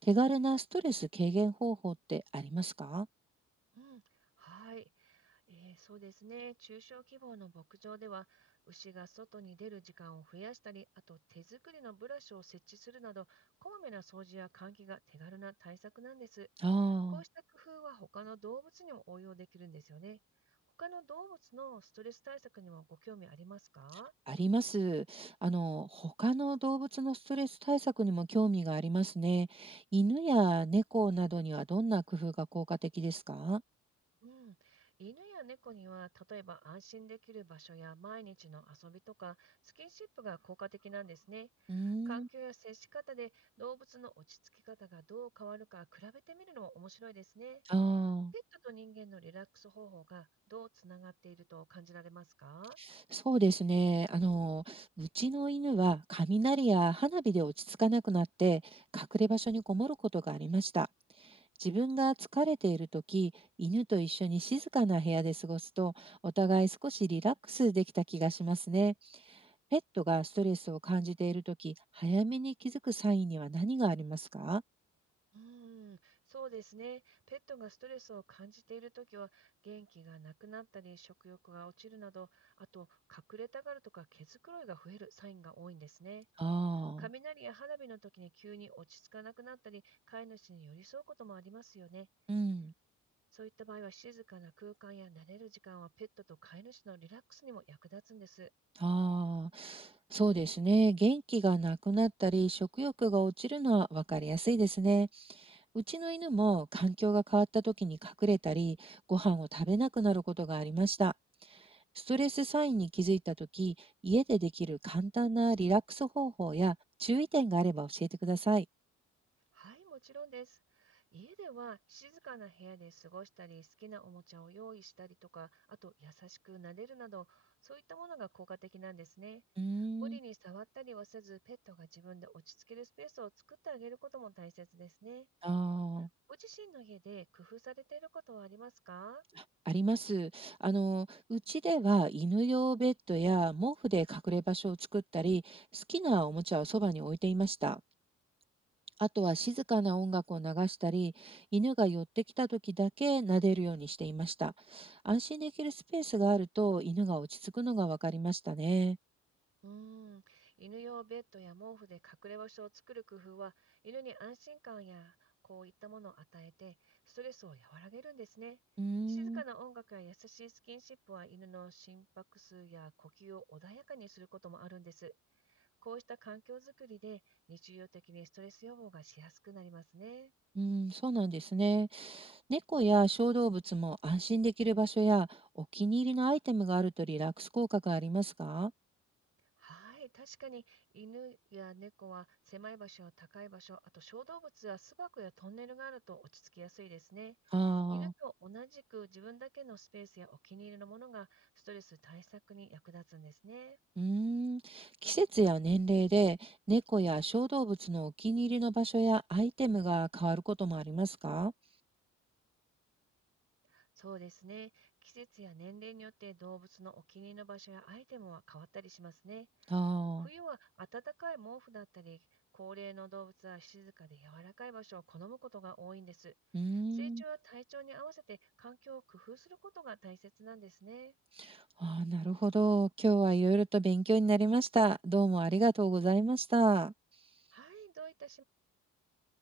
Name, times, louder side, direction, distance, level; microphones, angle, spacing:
voice 1, 0.0-3.1 16.6-17.2 23.9-24.0 24.3-33.6 41.7-42.3 47.6-48.3 52.8-74.6 86.4-87.0 92.3-92.7 98.7-111.1 111.4-118.6 129.6-130.2 135.4-136.1 139.4-147.8 149.0-159.0 168.8-169.4 180.6-188.7 197.5-198.1 204.0-211.5 219.7-220.3 226.5-227.2 231.4-237.4, right 3 dB, 20° right, 1.0 m, -31 dB
voice 2, 4.4-16.5 17.1-20.2 20.8-24.1 34.2-47.6 48.3-52.8 75.3-86.3 87.0-92.1 93.3-98.5 119.5-129.4 129.7-135.3 136.3-139.2 159.6-168.6 169.1-175.1 175.5-180.3 189.6-203.8 213.7-219.8 220.2-222.3 222.5-231.2 237.5-238.4, right 7 dB, 50° right, 4.6 m, -49 dB
cardioid pair, 90°, 30 cm